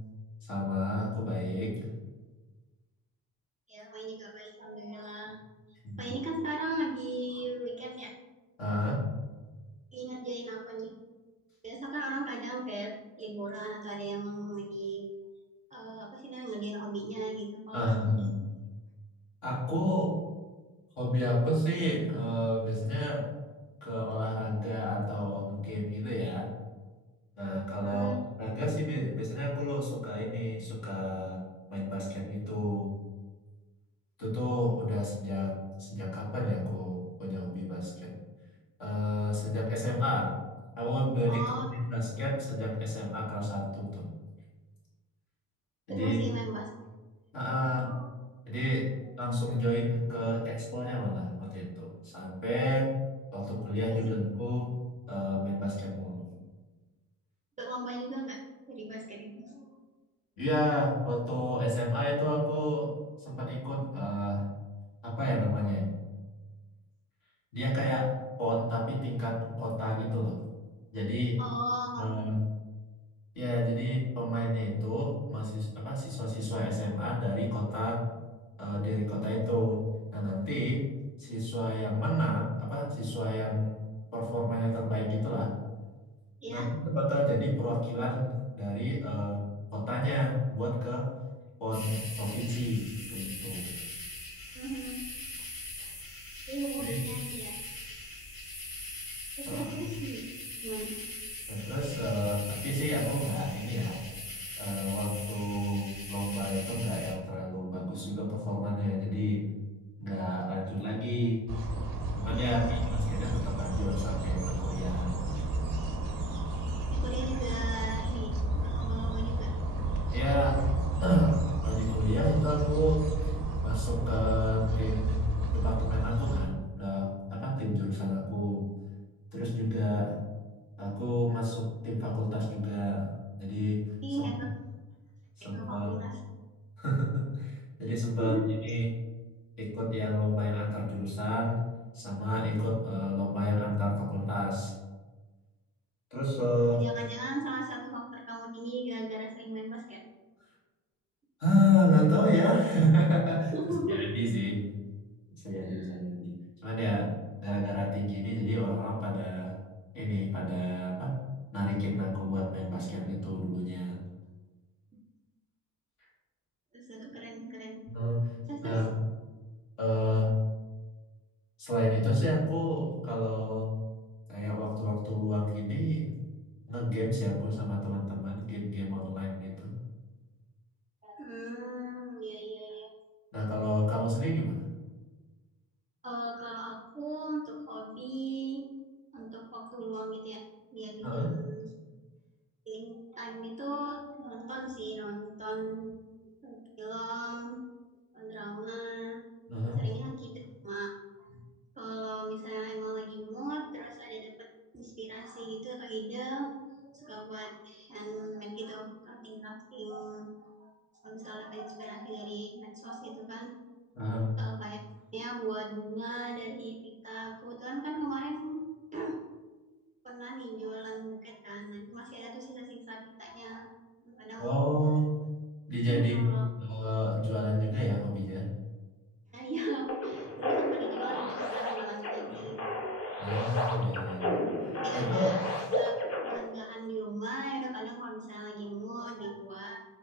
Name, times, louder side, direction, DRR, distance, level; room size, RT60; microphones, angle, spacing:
voice 1, 0.5-1.9 5.8-6.1 8.6-9.1 17.7-18.4 19.4-20.1 21.0-23.2 23.8-26.5 27.4-28.1 28.4-31.4 31.7-32.9 34.2-35.5 35.8-38.1 38.8-40.3 40.8-44.1 45.9-46.2 47.3-47.9 48.5-48.8 49.2-52.9 53.3-54.7 55.1-56.2 60.4-62.9 63.2-64.5 65.0-65.9 67.5-68.1 68.4-70.3 70.9-71.4 72.0-72.4 73.3-78.1 78.6-79.8 80.1-80.8 81.2-83.7 84.1-85.5 86.5-89.4 89.7-91.1 91.6-93.7 95.8-95.9 96.8-97.1 99.5-99.8 101.5-104.1 104.6-109.4 110.0-111.4 112.2-115.1 120.1-120.6 121.0-128.6 129.3-130.2 130.8-133.8 134.2-134.3 135.4-136.0 136.8-138.9 139.6-141.6 141.9-144.7 146.1-146.8 151.4-153.5 153.9-154.6 155.4-156.3 156.6-157.1 157.4-159.6 159.9-161.2 161.5-164.0 167.9-168.3 168.6-168.9 169.8-170.3 171.6-173.7 174.3-176.2 176.7-179.7 183.3-184.6 191.0-191.3 199.5-199.9 213.9-214.3 224.4-225.1 225.7-228.5 233.2-234.4 234.9-235.3, equal, 75° left, -8 dB, 1.3 m, -30 dB
voice 2, 3.7-5.4 6.0-8.1 9.9-10.9 11.6-15.1 15.7-18.4 27.8-28.1 41.3-41.6 45.9-46.7 47.8-48.0 53.9-54.0 57.6-58.4 58.7-59.7 71.4-72.1 86.4-86.7 94.5-95.0 96.5-97.5 99.4-100.2 100.6-100.9 112.3-112.8 116.9-118.3 118.6-119.5 134.0-134.4 135.4-136.2 138.2-138.5 146.7-150.0 153.5-154.1 155.6-156.0 166.7-167.8 168.4-168.9 181.0-182.9 186.0-188.6 189.1-190.4 190.7-191.7 192.7-196.0 196.4-197.6 198.1-199.2 199.7-200.4 200.6-200.9 201.2-201.3 201.8-204.3 204.7-206.5 206.8-210.7 211.0-213.5 214.4-214.8 215.1-218.7 218.9-219.1 220.0-223.7 224.0-224.5 225.9-226.4 229.3-232.6 234.8-235.4 235.8-239.8, right 2 dB, 20° right, -2 dB, 0.3 m, -38 dB
sound 1, 91.7-107.1, left 2 dB, 45° left, 1.2 m, -42 dB
sound 2, 111.5-126.5, right 2 dB, 75° right, 0.6 m, -31 dB
sound 3, 229.9-236.4, left 1 dB, 30° left, 0.6 m, -33 dB
2.9 x 2.1 x 2.4 m, 1.2 s
hypercardioid pair, 50°, 47 cm